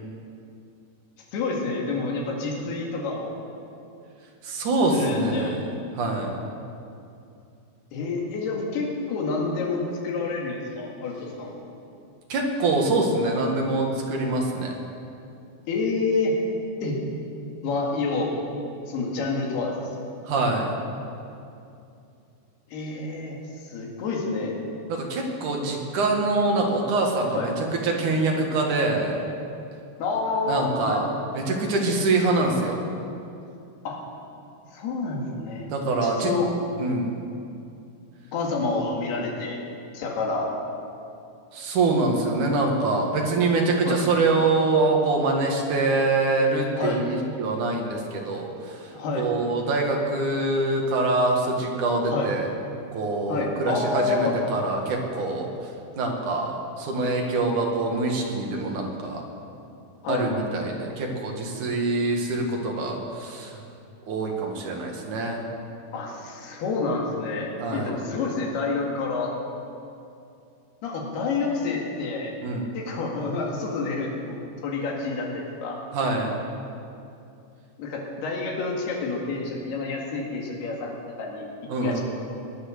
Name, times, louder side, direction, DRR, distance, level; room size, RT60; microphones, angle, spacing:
voice 1, 1.3-3.4 4.9-5.6 7.9-11.6 15.7-16.4 16.8-17.0 17.6-18.3 18.9-19.9 22.7-24.6 27.3-27.5 30.0-31.0 33.9-34.0 34.7-35.7 36.0-36.5 38.3-39.6 39.9-40.5 43.8-44.0 46.8-47.0 48.9-49.3 52.1-52.3 53.3-54.3 60.0-60.3 65.9-69.3 70.8-72.3 72.7-75.8 77.8-82.0, left 3 dB, 85° left, -1 dB, 4.0 m, -28 dB
voice 2, 4.4-5.6 6.0-6.4 12.3-14.7 20.2-20.7 24.9-29.2 30.5-31.0 31.3-32.8 35.7-36.3 36.8-37.2 41.5-52.5 52.9-55.5 56.0-59.2 60.1-63.6 64.1-65.4 67.6-67.9 72.4-72.6 75.9-76.3 81.7-82.0, right 2 dB, 60° right, 0 dB, 3.0 m, -24 dB
21.0 x 9.5 x 6.6 m, 2.6 s
omnidirectional pair, 4.5 m